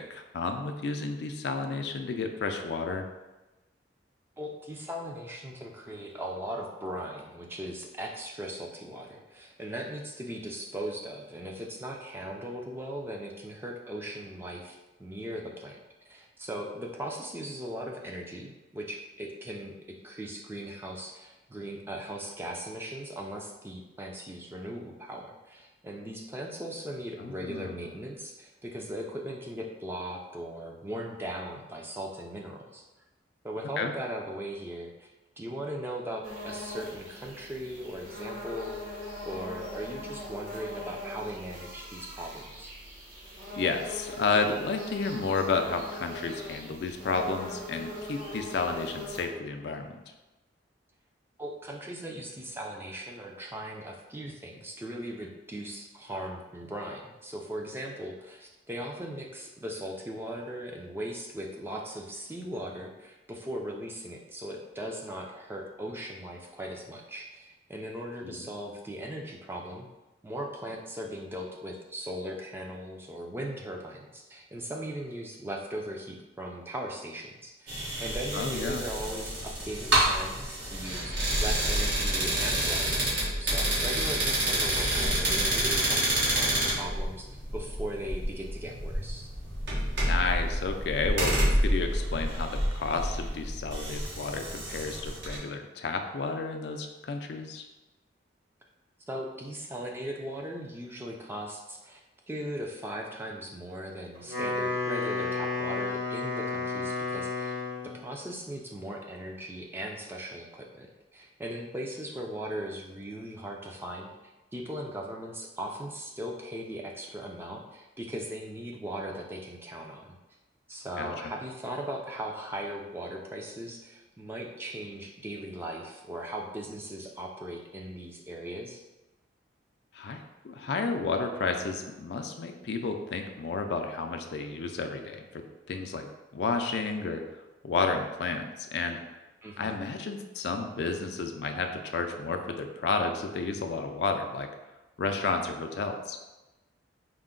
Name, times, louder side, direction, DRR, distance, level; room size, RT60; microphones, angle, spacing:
voice 1, 0.0-3.0 27.2-27.7 33.8-33.9 43.6-50.0 68.2-68.4 78.3-78.8 90.1-91.4 91.6-97.6 121.0-121.1 129.9-136.1 136.3-137.2 137.6-139.0 139.6-144.5 145.0-146.2, left 4 dB, 65° left, 5 dB, 0.4 m, -31 dB
voice 2, 4.4-15.8 16.0-32.8 33.4-42.7 51.4-69.9 70.2-89.3 99.1-102.0 102.3-107.6 107.8-110.9 111.1-114.1 114.5-120.2 120.7-128.8 139.4-139.8, equal, 10° right, 0 dB, 0.4 m, -39 dB
sound 1, 36.2-49.3, left 1 dB, 50° right, 1.0 m, -41 dB
sound 2, 77.7-95.4, right 1 dB, 85° right, 1.4 m, -28 dB
Wind instrument woodwind instrument, 104.2-108.0, left 4 dB, 65° right, 1.4 m, -32 dB
4.5 x 2.1 x 3.7 m, 1.1 s
head